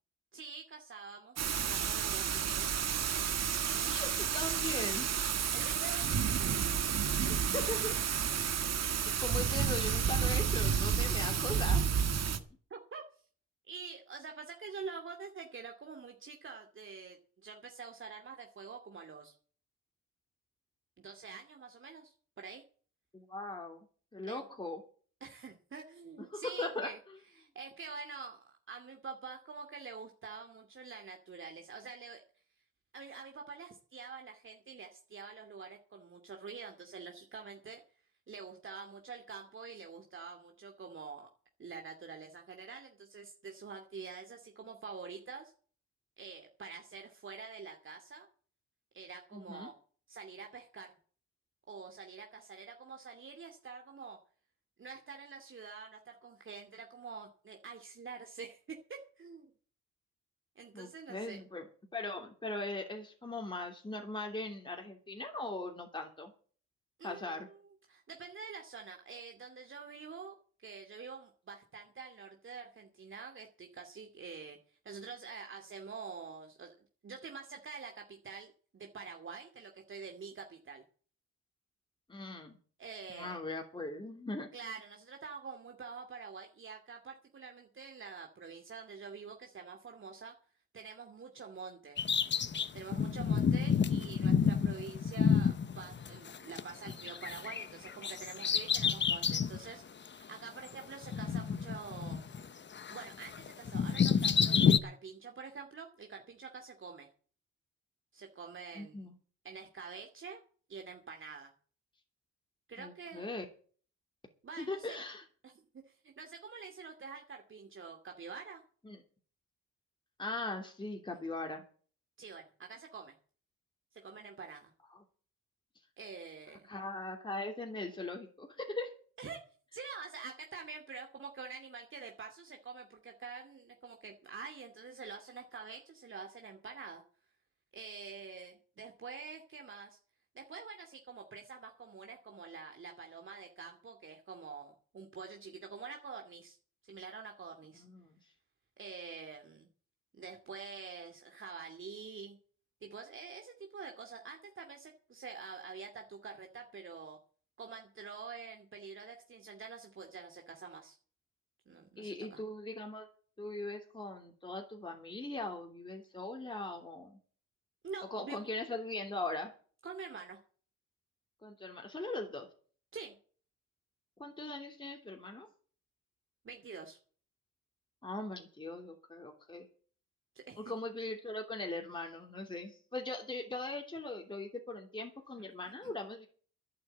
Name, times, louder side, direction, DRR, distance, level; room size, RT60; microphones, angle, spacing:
voice 1, 0.3-2.7 5.5-6.0 12.7-13.0 13.6-19.3 21.0-22.6 24.3-24.4 25.2-27.0 27.4-28.4 28.7-32.2 32.9-37.8 38.3-41.3 41.6-45.5 46.2-48.3 48.9-49.7 50.1-51.0 51.7-54.2 54.8-59.5 60.6-61.4 67.0-67.6 67.9-70.4 70.6-74.6 74.8-76.7 77.0-80.8 82.8-83.4 84.5-90.3 90.7-92.0 92.7-102.2 102.5-102.6 102.9-107.1 108.1-109.1 109.4-110.4 110.7-111.5 112.7-113.3 114.4-115.1 115.7-118.6 122.2-123.1 123.9-124.7 126.0-126.7 129.2-129.4 129.7-137.0 137.7-140.0 140.3-146.6 146.8-147.8 148.8-149.7 150.2-152.4 152.8-157.2 157.6-161.0 161.7-162.4 167.8-168.4 169.8-170.4 172.9-173.2 176.4-177.0 180.3-180.7 185.6-185.9, right 5 dB, 40° right, 3 dB, 2.6 m, -47 dB
Thunder / Rain, 1.4-12.4, right 7 dB, 60° right, 1.8 m, -31 dB
voice 2, 3.8-5.1 7.3-8.0 9.0-11.8 23.1-23.9 24.1-24.8 26.2-26.9 49.3-49.7 60.7-61.7 61.9-66.3 67.0-67.5 82.1-82.6 83.1-84.5 108.7-109.1 112.8-113.4 114.6-115.2 118.8-119.0 120.2-121.6 124.9-125.0 126.7-128.9 147.8-148.2 162.0-163.1 163.4-167.2 168.1-169.5 171.4-172.5 174.2-175.5 178.0-179.7 180.6-186.3, left 2 dB, 15° left, 3 dB, 3.1 m, -40 dB
Bird vocalization bird call bird song, 92.0-96.6 96.9-99.6 100.0-100.1 101.0-102.5 102.8-104.8, left 7 dB, 35° left, 1.1 m, -29 dB
11.0 x 8.4 x 9.0 m, 0.42 s
cardioid pair, 90°, 30 cm